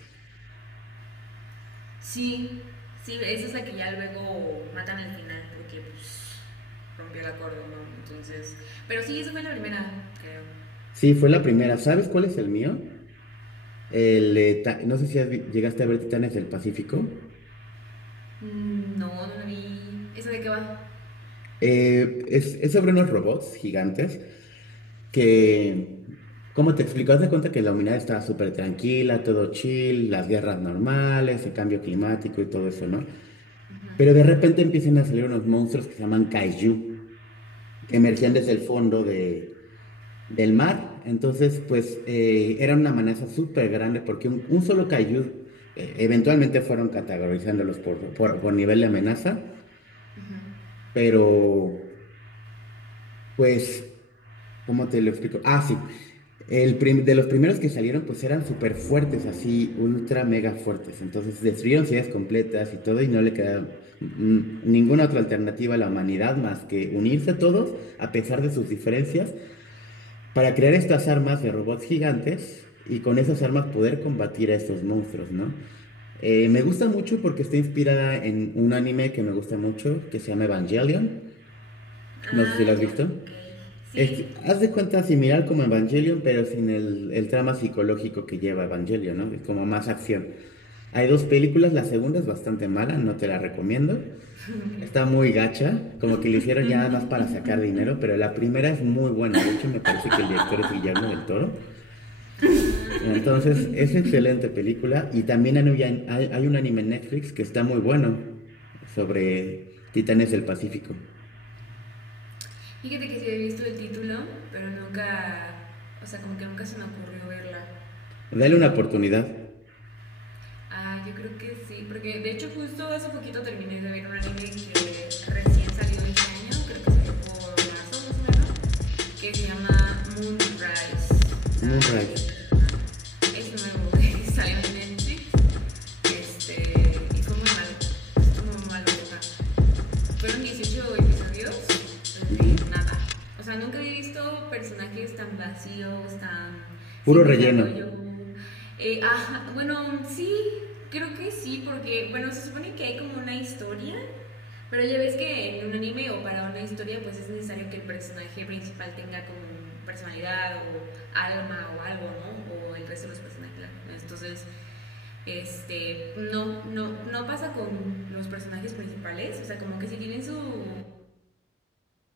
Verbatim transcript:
Sí, sí, esa es la que ya luego matan al final, porque pues rompió el acuerdo, ¿no? Entonces, pero sí, esa fue la primera, creo. Sí, fue la primera. ¿Sabes cuál es el mío? El, eh, ta- no sé si has vi- llegaste a ver Titanes del Pacífico. Mm, no, no la vi. ¿Esa de qué va? Eh, es, es sobre unos robots gigantes que, ¿cómo te explico? Haz de cuenta que la humanidad estaba súper tranquila, todo chill, las guerras normales, el cambio climático y todo eso, ¿no? Pero de repente empiezan a salir unos monstruos que se llaman kaiju, que emergían desde el fondo de, del mar. Entonces, pues eh, era una amenaza súper grande porque un, un solo kaiju, eh, eventualmente fueron categorizándolos por, por, por nivel de amenaza, pero pues, ¿cómo te lo explico? Ah, sí. El prim- de los primeros que salieron, pues eran súper fuertes, así, ultra mega fuertes. Entonces destruyeron ciudades completas y todo, y no le queda mm, ninguna otra alternativa a la humanidad más que unirse todos, a pesar de sus diferencias, para crear estas armas de robots gigantes y con esas armas poder combatir a estos monstruos, ¿no? Eh, me gusta mucho porque está inspirada en un anime que me gusta mucho, que se llama Evangelion. No sé si Ah, lo has ya, visto. ok. Es- Sí, haz de cuenta similar como Evangelion, pero sin el, el trama psicológico que lleva Evangelion, ¿no? Es como más acción. Hay dos películas, la segunda es bastante mala, no te la recomiendo. Está muy gacha, como que lo hicieron ya nada más para sacar dinero, pero la primera es muy buena. De hecho, me parece que el director es Guillermo del Toro. Entonces, es excelente película. Y también hay, hay hay un anime en Netflix que está muy bueno sobre Titanes del Pacífico. fíjate que sí he visto el título, pero nunca, o sea, como que nunca se me ocurrió verla. Dale una oportunidad. Ah, yo creo que sí, porque de hecho justo hace poquito terminé de ver un anime que recién salió este año, creo que salió por marzo más o menos, que se llama Moonrise. La Moonrise. es nuevo, salió en Netflix, este, y fue muy malo, estuvo muy malo, o sea, fueron dieciocho episodios de Ujú. nada. O sea, nunca había visto personajes tan vacíos, tan Puro sin relleno. desarrollo. Eh, ajá, bueno, sí, creo que sí, porque, bueno, se supone que hay como una historia, pero ya ves que en un anime o para una historia, pues es necesario que el personaje principal tenga como personalidad o alma o algo, ¿no? O el resto de los personajes. Entonces, este, no, no, no pasa con los personajes principales, o sea, como que si tienen su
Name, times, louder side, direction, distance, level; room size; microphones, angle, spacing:
voice 1, 1.7-2.5 3.0-6.5 6.9-10.5 13.7-14.2 17.9-18.0 18.4-20.7 25.2-25.5 33.7-34.0 38.0-38.7 50.2-50.5 73.2-73.5 82.1-83.0 83.3-83.7 83.9-84.2 94.3-95.0 102.4-103.5 108.9-109.0 112.0-112.1 112.4-115.6 116.0-118.1 118.4-119.0 120.4-135.3 135.5-137.9 138.2-139.6 139.9-141.8 142.1-143.0 143.3-154.2 154.4-170.8, right 1 dB, 65° right, 4.7 m, -33 dB
voice 2, 11.0-12.9 13.9-17.2 21.6-24.2 24.5-24.6 25.1-26.2 26.5-33.1 34.0-36.9 37.9-39.4 40.3-45.3 45.8-49.5 50.9-51.8 53.4-53.8 54.7-56.1 56.5-63.7 64.0-69.3 70.3-72.5 72.9-75.6 76.2-81.2 82.3-83.1 84.0-90.3 90.9-94.1 94.9-101.6 103.0-108.3 108.9-109.6 109.9-111.0 118.3-119.3 131.6-132.1 142.3-142.6 147.1-147.7, left 2 dB, 55° left, 1.0 m, -22 dB
sound 1, 58.4-62.0, right 1 dB, 20° left, 3.9 m, -40 dB
sound 2, 96.0-97.9 98.2-98.3 99.3-101.2 102.1-102.2 102.4-104.2 104.6-104.7 104.9-105.0, right 1 dB, 90° right, 4.6 m, -24 dB
sound 3, 124.2-124.4 124.8-127.3 127.6-129.1 129.3-130.1 130.4-132.9 133.2-135.7 136.0-138.6 138.9-140.4 140.6-141.4 141.7-143.1, left 2 dB, 85° left, 1.4 m, -22 dB
19.0 x 18.0 x 9.9 m
head